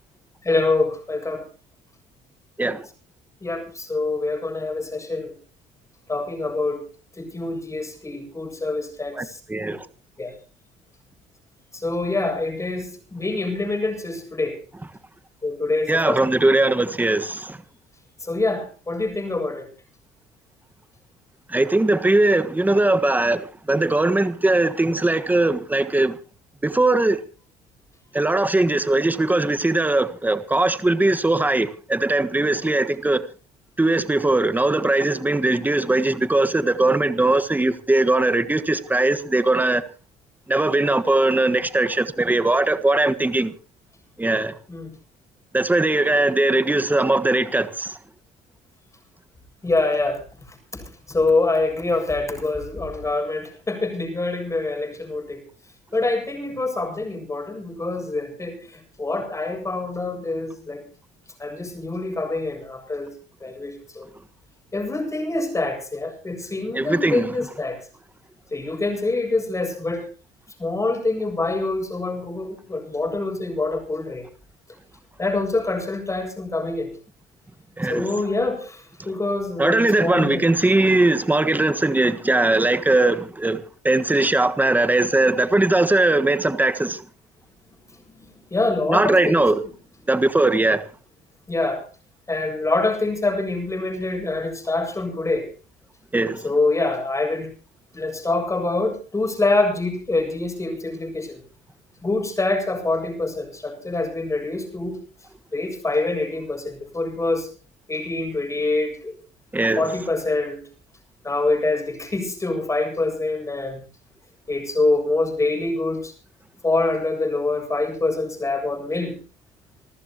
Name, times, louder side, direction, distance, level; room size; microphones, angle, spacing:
voice 1, 0.4-1.4 3.4-5.3 6.1-6.8 7.2-9.4 9.7-9.8 10.2-10.3 11.7-14.6 15.4-16.2 18.2-19.7 44.7-44.9 49.6-50.2 50.5-55.4 55.9-60.8 61.4-63.1 63.4-64.1 64.7-67.8 68.5-70.1 70.6-74.2 75.2-76.9 77.9-80.5 87.9-89.7 91.5-91.8 92.3-95.5 96.4-97.5 97.9-101.4 102.0-105.0 105.5-107.5 107.9-109.1 109.8-110.6 111.2-113.8 114.5-116.1 116.6-119.2, left 2 dB, 15° left, 7.0 m, -25 dB
voice 2, 9.2-9.8 15.9-17.6 21.5-26.2 26.6-27.2 28.1-33.2 33.8-39.8 40.5-43.5 44.2-44.5 45.5-47.9 66.7-67.3 77.8-78.1 79.6-87.0 88.9-89.6 90.1-90.8 96.1-96.4 109.5-109.8, right 2 dB, 10° right, 1.5 m, -20 dB
28.0 x 14.0 x 3.0 m
cardioid pair, 110°, 17 cm